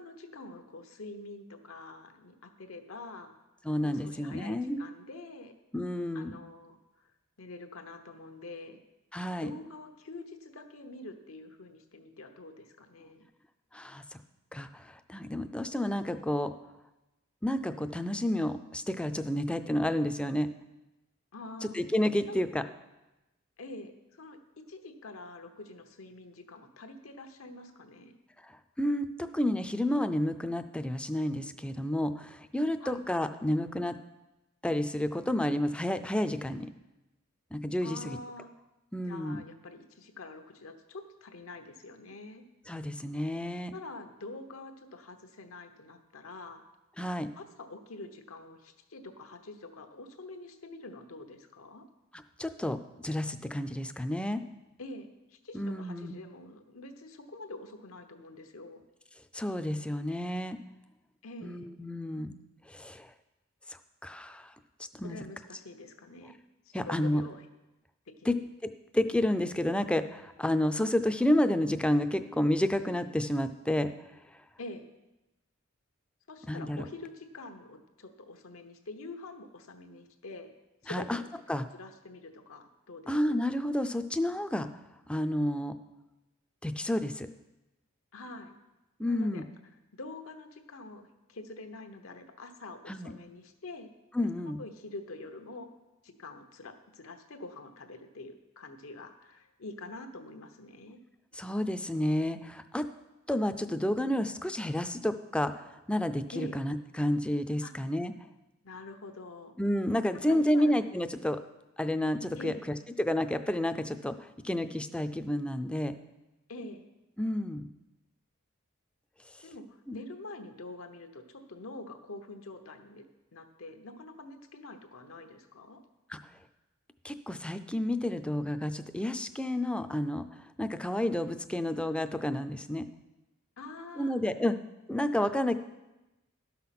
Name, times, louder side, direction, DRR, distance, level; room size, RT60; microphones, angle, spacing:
voice 1, 0.0-3.3 3.8-5.5 6.1-6.8 7.4-8.8 9.4-13.3 21.3-21.8 22.2-22.4 23.6-24.4 24.7-28.2 32.8-33.0 37.8-38.5 39.1-42.4 43.7-46.6 47.4-51.8 54.8-58.8 61.2-61.7 65.0-66.4 66.6-67.4 68.2-68.4 74.6-74.8 76.3-80.5 80.8-83.4 88.1-88.6 89.0-89.4 89.9-93.9 94.4-95.7 96.0-101.0 106.3-106.6 107.6-107.7 108.6-109.5 110.1-110.7 112.4-112.7 116.5-116.8 119.4-123.0 123.3-125.8 133.6-134.1 135.2-135.3, left 2 dB, 85° left, 6 dB, 1.0 m, -46 dB
voice 2, 3.6-4.9 5.7-6.4 9.1-9.5 13.7-14.2 14.5-16.5 17.4-20.5 21.6-22.6 28.4-29.1 29.3-34.0 34.6-36.7 37.5-38.2 38.9-39.4 42.7-43.7 47.0-47.3 52.1-52.8 53.0-54.4 55.5-56.2 59.3-60.6 61.4-62.3 62.7-63.1 63.7-64.5 64.9-65.2 66.7-67.2 68.2-68.4 68.6-74.1 76.5-76.8 80.9-81.2 81.5-81.7 83.1-84.7 85.1-85.8 86.6-87.3 89.0-89.4 92.9-93.1 94.1-94.6 101.3-102.9 103.3-108.1 109.6-111.4 111.8-112.5 113.0-116.0 117.2-117.7 119.9-120.0 126.1-126.2 127.0-130.3 130.6-132.9 134.0-134.6 134.9-135.6, left 1 dB, 5° left, 10 dB, 0.4 m, -30 dB
12.0 x 5.8 x 5.8 m, 1.0 s
head